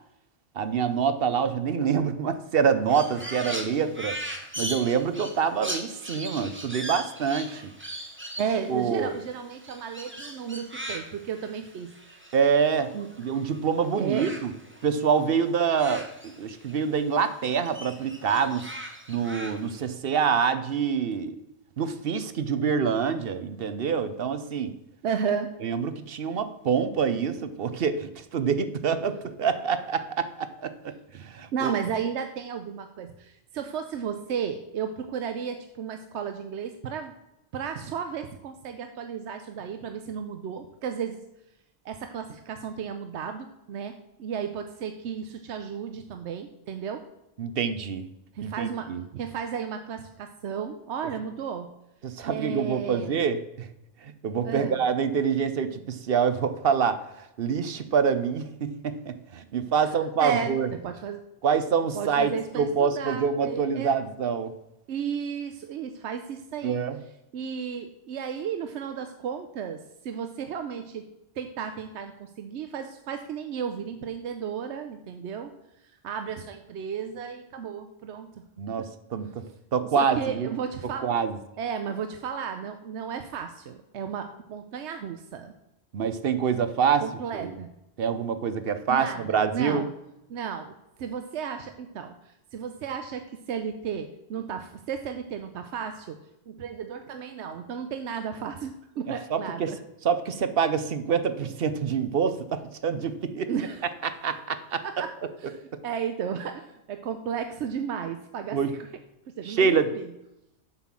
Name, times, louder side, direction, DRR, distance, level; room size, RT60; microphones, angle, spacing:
voice 1, 0.5-4.2 4.6-7.6 8.7-9.1 12.3-12.9 13.2-14.5 14.8-18.7 19.1-21.4 21.8-24.8 25.6-31.7 47.4-48.1 48.4-49.0 52.0-53.7 54.0-60.7 61.4-64.5 66.6-67.0 78.6-79.3 79.7-80.5 80.8-81.4 85.9-87.0 87.3-87.5 88.0-89.9 99.3-99.7 100.0-103.5 104.0-105.0 108.5-108.7 109.4-109.9, right 6 dB, 60° right, 12 dB, 0.9 m, -26 dB
Crow, 2.9-13.6 13.8-16.9 17.2-19.9, right 1 dB, 10° right, 1.1 m, -39 dB
voice 2, 8.4-12.3 12.9-13.1 14.0-14.4 25.0-25.5 31.5-37.1 37.5-41.2 41.8-47.0 48.3-51.7 52.3-53.2 54.4-54.8 59.8-61.2 61.9-63.9 64.9-66.8 67.3-71.1 71.4-75.5 75.8-78.4 78.8-78.9 79.8-81.0 81.6-85.5 87.0-87.7 88.9-89.9 90.3-96.2 96.5-99.8 103.5-103.9 104.8-108.7 109.4-110.1, right 7 dB, 85° right, 7 dB, 1.0 m, -34 dB
7.8 x 5.7 x 7.3 m, 0.88 s
omnidirectional pair, 1.1 m